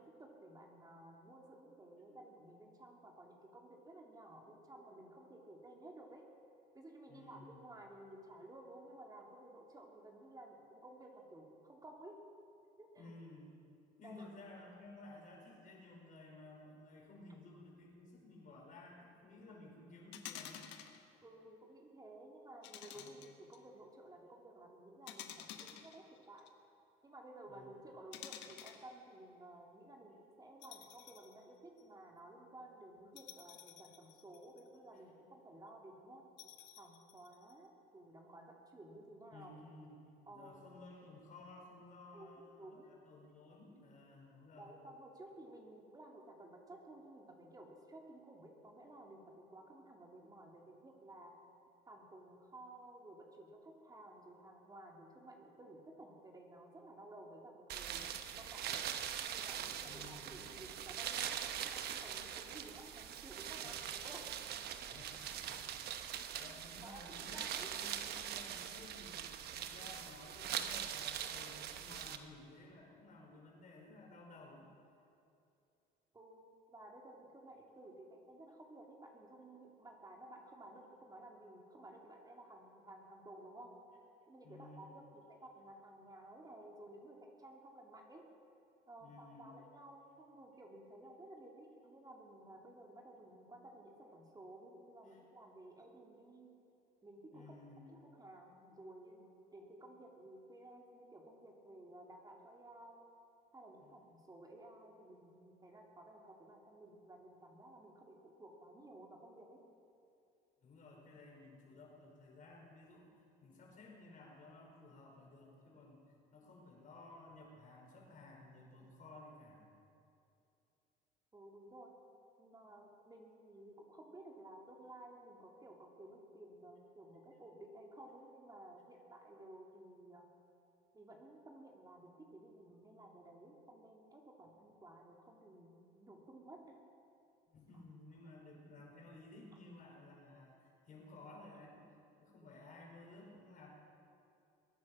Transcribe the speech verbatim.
tiếp tục để bạn uh, nuôi dưỡng cái gia đình của mình bên trong, và có những cái công việc rất là nhỏ bên trong mà mình không thể kể tên hết được ấy. Ví dụ như mình đi làm bên ngoài thì mình được trả lương đúng không, nhưng mà làm công việc nội trợ thì gần như là những công việc mà kiểu không công ấy. Ừ. Nhưng thật ra nó mang lại giá trị cho nhiều người mà mọi người không hình dung được cái công sức mình bỏ ra, nghĩ là mình không kiếm được tiền. Ừ, mình cũng nghĩ thế, nhưng mà đối với mình thì công việc hỗ trợ là cái công việc mà mình nghĩ là mình phải thích nhất hết hiện tại. Nhưng mà bây giờ mà mình chưa có đối tượng mình quan tâm thì mình uh, nghĩ là mình sẽ làm những công việc mà mình đang yêu thích mà nó liên quan đến việc uh, mình sản phẩm số, ví dụ như là mình cũng không phải lo đến uh, hàng hóa rồi đóng gói vận chuyển như thế nào. Ừ. Ờ. Không lo tồn kho, không lo tồn vốn. Đấy, còn hồi trước thì mình cũng làm một sản phẩm vật chất thôi, nhưng mình cảm thấy kiểu stress kinh khủng ấy, có nghĩa là mình cảm thấy quá căng thẳng và mệt mỏi về cái việc là hàng tồn kho rồi vận chuyển cho khách hàng rồi hàng hoàn rồi thương mại điện tử, tất cả những cái đấy nó rất là đau đầu với cả một người con bạn. Thương mại điện tử thì cạnh tranh rất là khốc liệt, các bạn hình dung bạn cái mà bạn không bán được thì không nói làm gì, không bán được thì bạn sẽ là hàng hàng hàng tồn đúng không? Nhưng mà những cái bạn bán được thì sẽ gặp là hàng nhái này, rồi những người cạnh tranh không lành mạnh ấy, phá phá lẫn nhau, xong rồi kiểu mình thấy là rất là mệt ý. Nên là mình uh, bây giờ thì bắt đầu mình quan tâm đến những sản phẩm số, ví dụ như là mình làm về Airbnb, mình thích cung cấp sản phẩm khách hàng, rồi đến cái công việc về freelance như kiểu công việc về đào tạo cho a i hay là những sản phẩm số với a i thì mình, mình thấy là có bài hợp với bản thân mình và mình cảm giác là mình không bị phụ thuộc quá nhiều vào công việc ấy. Đúng rồi, cái này mình chủ động được thời gian, ví dụ mình sắp xếp như nào cho nó phù hợp là được, chứ còn nó không phải lo nhập hàng, xuất hàng rồi tồn kho gì cả. Ừ đúng rồi, mà mình thì cũng không biết được là tương lai mình có kiểu có kiếm được tiền kiểu một cách ổn định hay không ấy, nhưng mà hiện tại giờ thì mình vẫn tâm niệm là mình thích cái gì thì mình nên làm cái đấy, không nên ép cho bản thân quá, nếu không thì mình nổ tung mất. Nhưng mà đừng làm theo ý thích như vậy là hiếm có rồi đấy, không phải ai mơ ước cũng làm.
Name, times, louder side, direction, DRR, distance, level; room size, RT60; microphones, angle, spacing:
voice 1, 0.0-6.2 6.7-12.2 12.8-13.1 14.0-14.3 19.5-19.6 21.2-26.4 27.0-36.2 36.8-39.6 40.3-40.6 42.1-42.9 44.6-51.4 51.9-58.1 58.4-58.8 59.3-64.3 66.0-67.7 76.1-76.4 76.7-83.8 84.3-88.2 88.9-96.5 97.0-97.5 97.9-103.0 103.5-109.6 121.3-121.9 122.4-130.3 130.9-136.8 137.7-137.8 142.4-142.5, right 1 dB, 20° right, 0 dB, 2.6 m, -55 dB
voice 2, 7.1-7.5 13.0-13.6 14.0-20.6 22.9-23.1 27.5-27.7 39.3-44.7 59.8-60.4 63.6-63.9 64.9-65.6 65.9-74.7 84.4-84.9 89.0-89.5 95.1-95.2 97.3-97.9 103.8-103.9 110.6-116.1 116.3-119.7 137.5-141.8 142.2-143.7, left 2 dB, 45° left, -1 dB, 5.0 m, -56 dB
sound 1, 20.1-21.0 22.6-23.6 25.1-26.5 28.1-28.8 30.6-31.4 31.8-31.9 33.2-34.8 36.4-37.5, left 10 dB, 75° left, 1.3 m, -51 dB
sound 2, 57.7-72.2, right 9 dB, 60° right, 1.0 m, -43 dB
22.0 x 9.6 x 6.0 m, 2.6 s
supercardioid pair, 90°, 19 cm